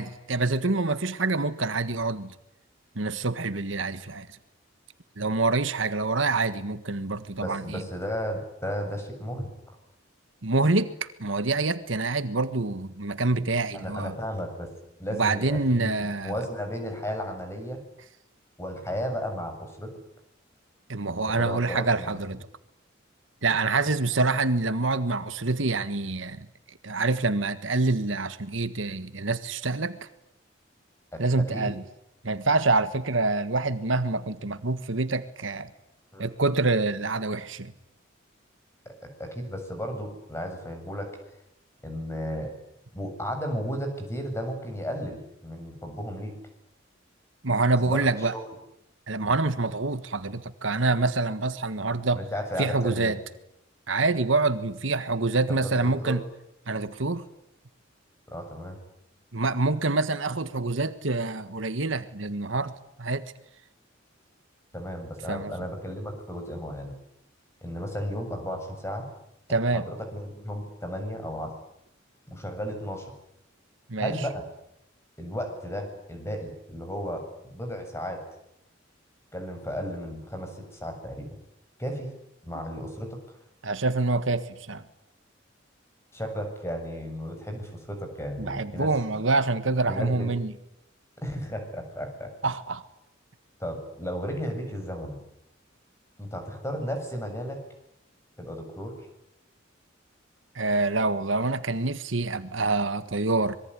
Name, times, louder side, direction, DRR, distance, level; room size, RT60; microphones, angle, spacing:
voice 1, 0.0-2.3 2.9-4.3 5.2-7.8 10.4-14.1 15.1-16.3 20.9-22.5 23.4-26.5 26.8-30.0 31.2-31.8 32.2-35.7 36.2-37.7 47.4-48.3 49.1-52.2 52.6-53.2 53.9-56.2 56.7-57.2 59.3-62.7 63.0-63.3 65.3-65.5 69.5-69.9 73.9-74.1 83.6-84.8 88.4-90.5 92.4-92.8 100.5-103.6, right 3 dB, 75° right, 12 dB, 1.6 m, -26 dB
voice 2, 7.4-9.5 13.7-14.7 15.0-17.8 18.6-19.9 21.4-22.1 23.4-23.5 31.1-31.2 31.5-31.7 36.1-36.3 39.2-41.1 41.8-42.5 42.9-46.3 47.8-48.1 48.3-48.4 52.1-53.1 55.6-56.2 58.3-58.8 64.7-66.9 67.6-69.1 69.5-71.5 72.3-73.1 74.0-74.5 75.2-78.2 79.3-81.4 81.8-82.1 82.4-83.4 86.1-88.9 89.9-90.3 91.2-92.3 93.6-95.2 96.2-97.6 98.4-99.1, equal, 15° left, 5 dB, 7.5 m, -34 dB
26.5 x 22.5 x 10.0 m, 0.79 s
head